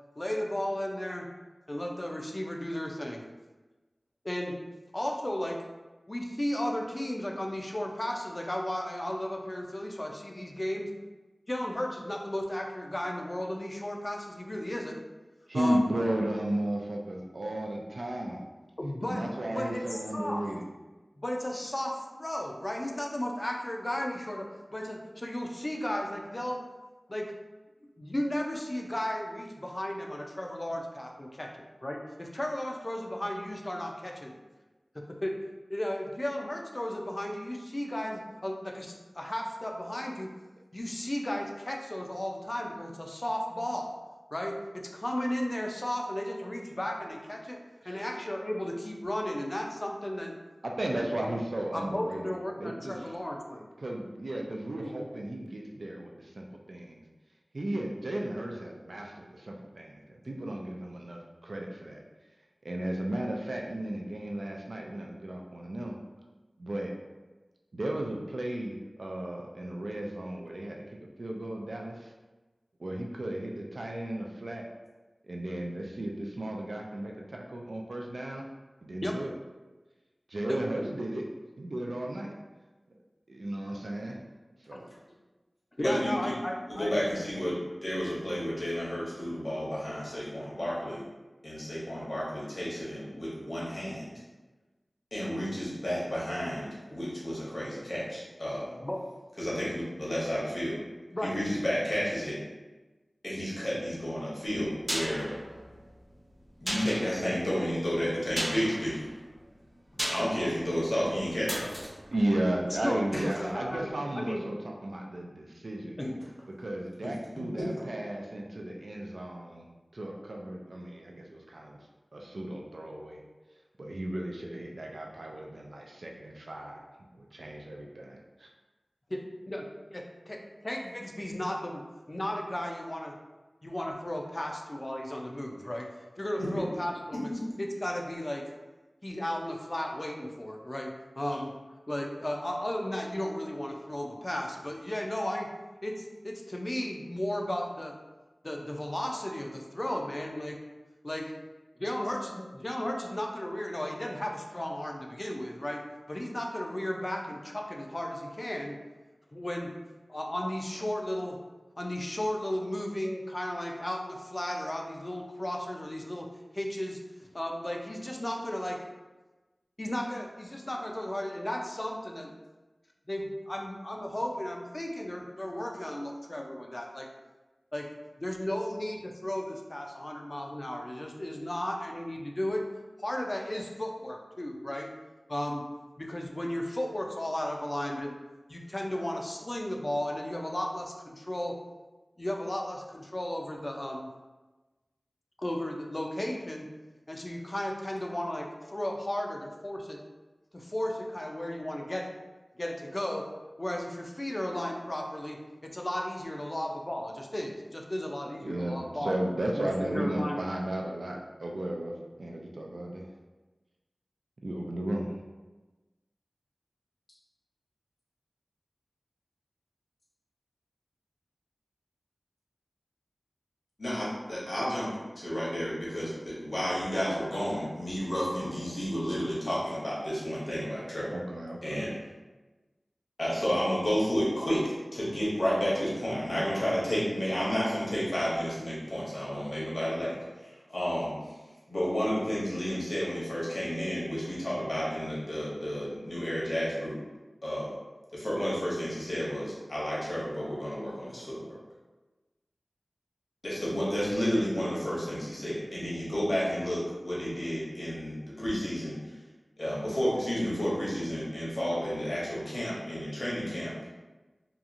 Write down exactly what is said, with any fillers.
lay the ball in there, and let the receiver do their thing. And also, like, we see other teams, like, on these short passes. Like, I, I live up here in Philly, so I see these games. Jalen Hurts is not the most accurate guy in the world on these short passes. He really isn't. He um, throw them motherfuckers all the time. But, that's why but he's so underrated. But it's a soft throw, right? He's not the most accurate guy in these short, but it's a, so you'll see guys, like, they'll, like, you never see a guy reach behind him on a Trevor Lawrence pass and catch it, right? If Trevor Lawrence throws it behind you, you start not catching it. You know, if Jalen Hurts throws it behind you, you see guys uh, like a, a half step behind you. You see guys catch those all the time because it's a soft ball, right? It's coming in there soft, and they just reach back and they catch it, and they actually are able to keep running, and that's something that I think that's why he's so I'm underrated. hoping they're working on Trevor Lawrence with. Cause yeah, because we're hoping he gets there with the simple things. He Jalen Hurts has mastered the simple things, and people don't give him enough credit for that. And as a matter of fact, even in the game last night, we're not gonna get off one of them, but there was a play uh, in the red zone where they had to kick a field goal, Dallas, where he could have hit the tight end in the flat, and then let's see if this smaller guy can make the tackle on first down. He didn't yep. do it. Jalen Hurts did it. He did it all night. You know what I'm saying? So. Yeah, no, you, I, I, you go I, back I, and see what there was a play where Jalen Hurts threw the ball behind Saquon Barkley, and Saquon Barkley takes it in with one hand and reaches back behind, which was a crazy catch. Because uh, I think it was the left side of the field. Right. He reaches back, catches it, and he's cutting, he's going upfield. Where you take that same throw and you throw that in the tank big. I don't care if you throw it soft, you ain't catch it. Yeah, so, I, yeah, I guess I'm more so talking about the decision because Dak threw that pass into the end zone to a cover. I mean, I guess it was kind of a pseudo throwaway, but he really should have hit that guy. Probably would have been like second and five. Would change everything. Yeah, no, yeah, Tank Bigsby's not the not a guy you want to you want to throw a pass to while he's on the move, right? If you're going to throw a pass to him, it's it's got to be like he's out in the flat waiting for it, right? Um, like uh, other than that, you don't really want to throw him a pass. But yeah, no, I it's it's to me more about the the, the velocity of the throw, man. Like like Jalen Hurts, Jalen Hurts is not going to rear. No, he doesn't have a strong arm to begin with, right? But he's not going to rear back and chuck it as hard as he can when uh, on these short little on these short little moving kind of like out in the flat or out these little crossers or these little hitches. Um, like he's just not going to like. He's not gonna. He's just not gonna throw it hard, and that's something that they. I'm. I'm hoping. I'm thinking they're. They're working on Trevor with that. Like, like there's no need to throw this past one hundred miles an hour. There just is not any need to do it. Part of that is footwork too, right? Um, because when your footwork's all out of alignment, you tend to want to sling the ball, and then you have a lot less control. You have a lot less control over the um, over the location. And so you kind of tend to want to like throw it harder to force it, to force it kind of where you want to get it, get it to go. Whereas if your feet are aligned properly, it's a lot easier to lob the ball. It just is. It just is a lot easier yeah, to lob the ball. So that's why I think we're going to find out a lot. Oh, go ahead, Ruff. I can't let you talk all day. You open the room. No, I'll jump to right there because while you guys were gone, me, Ruff, and D C were literally talking about this one thing about Trevor. Okay. And uh, so I'm going to go through it quick to get right back to this point. I'm not going to try to take, I'm not going to take five minutes to make points. I don't want to make nobody laugh. Um, but one of the things Liam said when he first came in, which we talked about in the, the, the New Era Jacks group, uh, the first, one of the first things he said was, I like Trevor, but we're going to work on his footwork. That's the one. That's literally one of the first things he said. And then you go back and look what they did in the preseason, uh, before excuse me, before preseason and fall in the actual camp and in training camp.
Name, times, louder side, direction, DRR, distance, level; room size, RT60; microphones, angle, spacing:
voice 1, 0.2-1.3 1.7-3.2 4.2-4.6 4.9-5.6 6.1-10.9 11.5-15.0 15.5-15.9 18.8-19.2 19.5-19.8 20.1-20.4 21.2-26.6 27.1-27.3 28.0-31.5 31.8-34.3 34.9-35.4 35.7-40.3 40.7-43.9 44.3-47.6 47.9-50.4 51.2-51.3 51.7-53.7 79.0-79.2 80.5-80.6 84.7-84.8 85.8-87.0 98.8-99.0 101.1-101.3 109.9-110.1 112.8-114.5 129.1-129.2 129.5-133.1 133.6-135.9 136.2-137.3 137.6-138.4 139.0-141.5 141.9-145.5 145.8-147.9 148.4-150.6 151.0-151.3 151.8-155.8 156.1-158.8 159.3-159.7 160.1-161.4 161.8-166.3 166.5-168.8 169.8-172.3 173.1-177.1 177.7-177.9 178.2-182.6 183.0-184.9 185.3-185.6 186.0-188.1 188.5-191.6 192.2-194.1 195.4-196.7 197.1-200.0 200.5-202.1 202.6-203.3 203.6-209.1 209.5-210.4, left 1 dB, 40° left, 1 dB, 0.4 m, -34 dB
voice 2, 15.5-18.4 19.0-20.6 47.8-48.0 50.6-52.3 52.6-53.0 53.8-57.0 57.5-62.0 62.6-66.0 66.6-66.9 67.7-70.8 71.2-72.1 72.8-74.6 75.3-78.5 78.8-79.3 80.3-81.3 81.6-82.3 83.3-84.2 84.7-84.9 112.1-116.0 116.6-119.7 119.9-121.8 122.1-123.2 123.8-126.9 127.1-128.5 208.4-213.1 214.4-215.1 231.1-231.9, right 1 dB, 80° right, 0 dB, 0.3 m, -34 dB
voice 3, 85.8-86.3 86.7-91.0 91.4-94.1 95.1-98.7 99.4-100.8 101.2-102.4 103.2-105.3 106.6-108.9 110.1-111.7 113.1-113.2 116.0-116.1 117.0-117.1 117.5-117.7 136.4-136.5 223.8-224.8 225.2-231.1 231.6-231.9 233.2-240.2 240.7-241.1 241.7-247.0 247.4-247.7 248.1-251.6 253.4-258.9 259.6-263.7, equal, 60° left, -7 dB, 0.9 m, -31 dB
sound 1, 104.5-113.3 113.6-113.7, equal, 30° right, 0.7 m, -38 dB
2.8 x 2.3 x 2.5 m, 1.2 s
wide cardioid pair, 40°, 0 cm